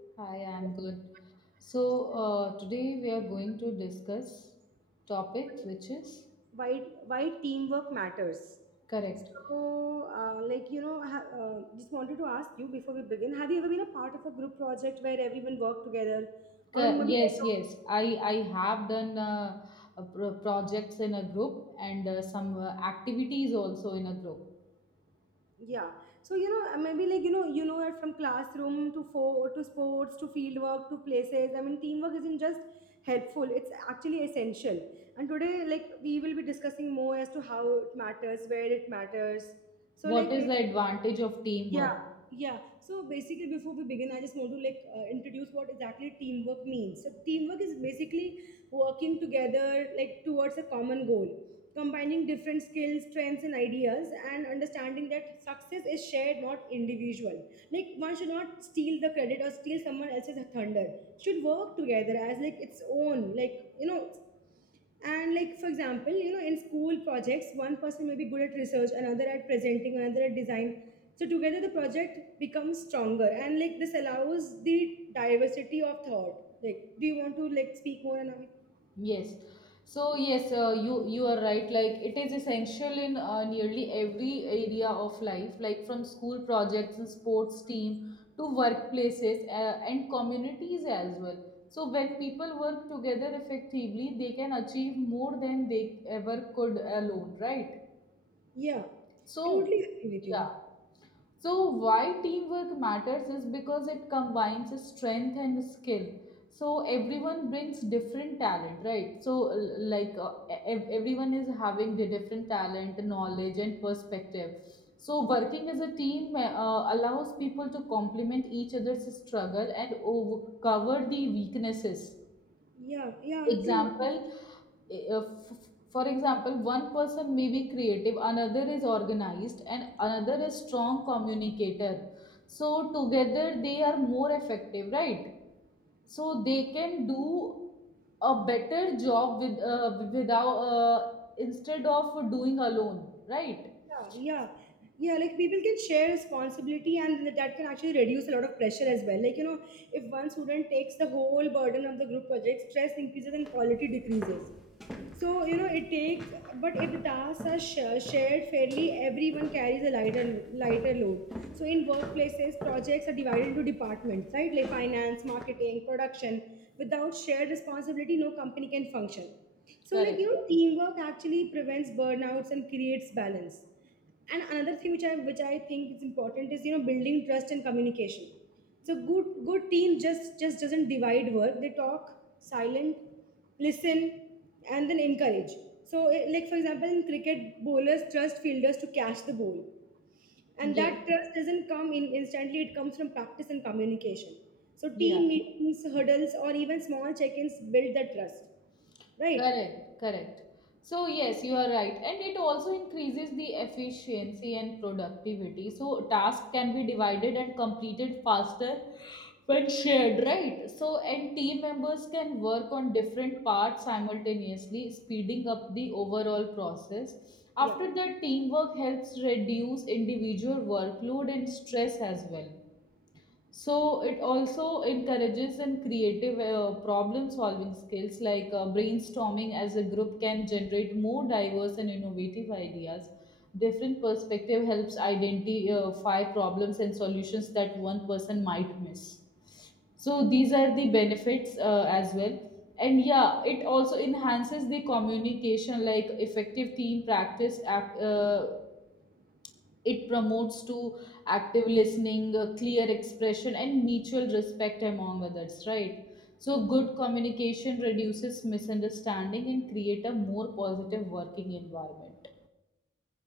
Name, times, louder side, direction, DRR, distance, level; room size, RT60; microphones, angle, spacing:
voice 1, 0.2-1.0 1.7-4.2 5.1-6.0 8.9-9.2 16.7-21.5 21.8-24.3 40.0-41.9 79.0-79.3 79.9-88.0 88.4-91.4 91.7-97.7 99.3-99.6 100.3-100.5 101.4-106.1 106.6-114.5 115.0-119.0 119.3-122.0 123.5-124.6 124.9-125.3 125.9-132.0 132.5-135.2 136.1-137.5 138.2-141.1 141.4-143.6 169.9-170.2 190.6-190.9 195.0-195.2 199.4-199.7 200.0-200.3 200.9-217.1 217.6-222.5 223.5-233.0 233.5-239.1 239.6-239.7 240.0-242.3 242.8-248.6 249.8-255.9 256.4-262.1, left 1 dB, 25° left, 6 dB, 1.3 m, -30 dB
voice 2, 6.5-8.4 9.4-16.3 16.7-17.5 25.6-25.9 26.3-32.6 33.0-34.8 35.2-39.5 40.0-40.5 41.7-42.0 42.3-42.6 42.9-51.3 51.8-57.4 57.7-58.5 58.7-60.9 61.2-64.1 65.0-70.7 71.2-72.1 72.4-74.9 75.1-76.3 76.6-78.5 98.6-98.9 99.4-100.5 122.8-123.9 143.9-144.5 145.0-154.4 155.2-161.2 161.6-166.4 166.8-169.3 169.7-173.5 174.3-178.3 178.8-182.0 182.4-183.0 183.6-184.1 184.6-185.6 185.9-189.6 190.6-194.4 194.8-198.3 199.2-199.4 217.6-217.7 256.8-256.9, right 3 dB, 50° right, 10 dB, 0.5 m, -31 dB
sound 1, 153.3-157.7 158.1-158.4 158.7-165.4, equal, ahead, 1.9 m, -43 dB
18.0 x 15.0 x 3.9 m, 0.98 s
head